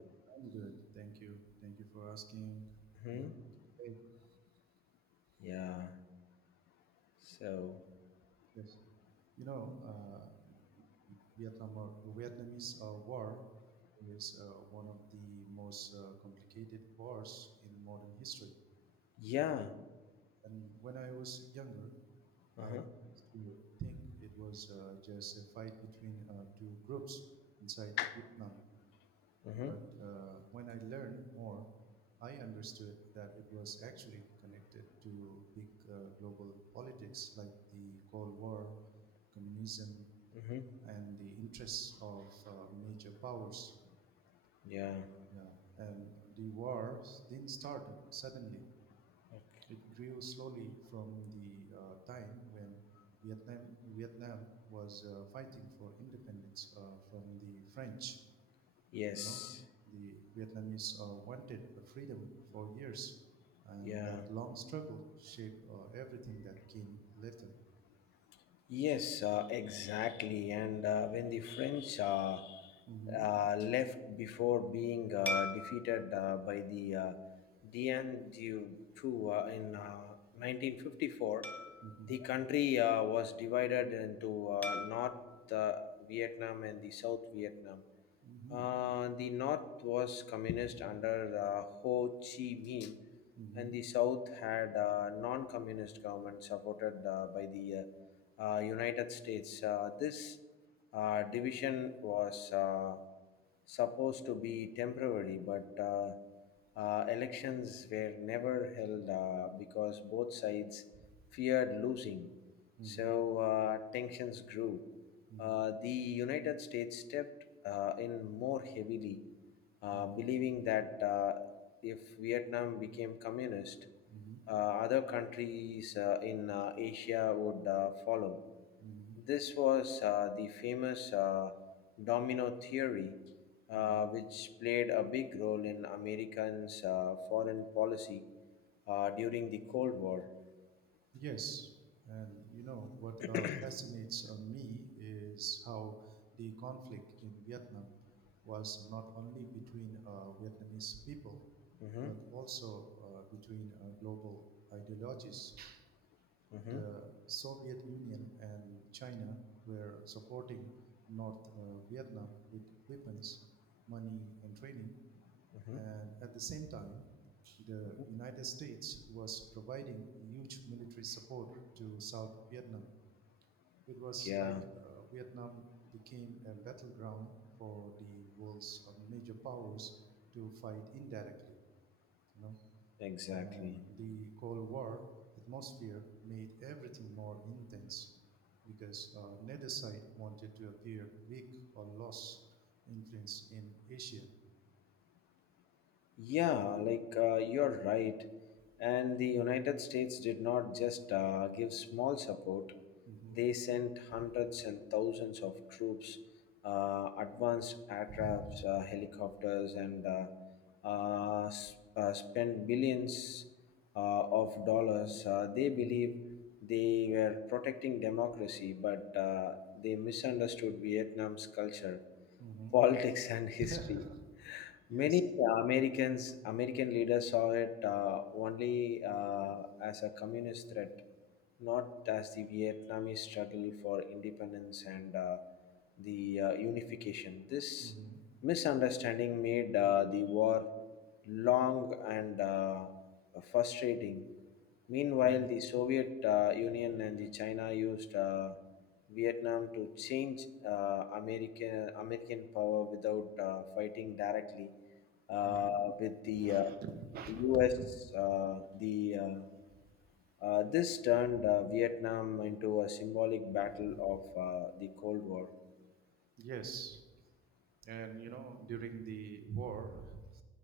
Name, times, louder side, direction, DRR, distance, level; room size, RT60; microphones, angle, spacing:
voice 1, 0.3-2.6 3.1-3.3 3.8-3.9 8.5-8.8 9.4-10.6 11.4-13.4 14.0-18.5 20.4-21.9 22.6-22.8 23.3-23.9 24.2-25.7 26.0-27.2 27.6-27.9 28.4-28.6 29.5-31.7 32.2-38.7 39.3-40.1 40.8-43.7 45.3-48.6 49.7-52.8 53.2-58.2 59.2-59.4 59.9-61.6 61.9-62.3 62.5-63.1 63.6-67.5 72.9-73.3 81.8-82.2 88.2-88.7 93.4-93.8 112.8-113.1 115.3-115.6 119.9-120.2 124.1-124.4 128.8-129.2 133.7-134.1 141.1-141.7 142.0-147.9 148.4-151.4 152.0-154.4 154.7-155.8 156.6-159.4 159.6-160.7 161.1-162.6 162.9-163.4 163.9-164.9 165.7-167.0 167.4-172.9 173.9-175.6 175.9-177.3 177.6-179.9 180.3-181.6 182.3-182.6 183.3-185.0 185.5-188.1 188.6-192.4 192.9-194.3 203.1-203.4 208.1-208.5 215.7-216.1 222.4-222.8 223.6-224.2 224.9-225.2 237.8-238.2 245.4-245.5 255.4-255.8 256.4-257.4 263.6-264.0 266.4-267.0 267.8-270.4, right 7 dB, 65° right, 8 dB, 1.3 m, -47 dB
voice 2, 3.0-3.3 5.4-6.0 7.2-7.8 19.2-19.7 22.6-22.8 28.0-28.1 29.4-29.8 40.3-40.7 44.6-45.1 49.3-49.4 58.9-59.6 63.8-64.2 68.7-72.7 73.1-77.2 77.7-81.4 82.1-85.1 85.5-87.8 88.5-93.0 93.6-97.9 98.4-100.4 100.9-103.0 103.7-106.2 106.8-110.8 111.3-112.3 112.8-114.8 115.4-117.3 117.6-119.2 119.8-121.5 121.8-123.8 124.5-128.4 129.3-131.5 132.0-133.1 133.7-138.2 138.9-140.2 143.2-143.6 151.8-152.1 156.5-156.8 165.5-165.8 174.3-174.6 183.0-183.9 196.2-198.2 198.8-202.7 203.3-206.2 206.6-210.3 210.8-213.4 213.9-216.1 216.6-222.0 222.7-224.0 224.4-230.9 231.6-235.4 236.0-237.9 238.4-240.7 241.3-242.9 243.3-244.2 244.9-248.5 249.1-254.7 255.3-256.7 257.3-257.7 258.1-259.4 260.4-265.5, left 11 dB, 85° left, 14 dB, 0.7 m, -35 dB
sound 1, 75.3-77.9 78.5-78.7 81.4-83.2 84.6-86.9, equal, 10° left, 1.2 m, -45 dB
17.0 x 6.3 x 5.0 m, 1.2 s
cardioid pair, 110°, 17 cm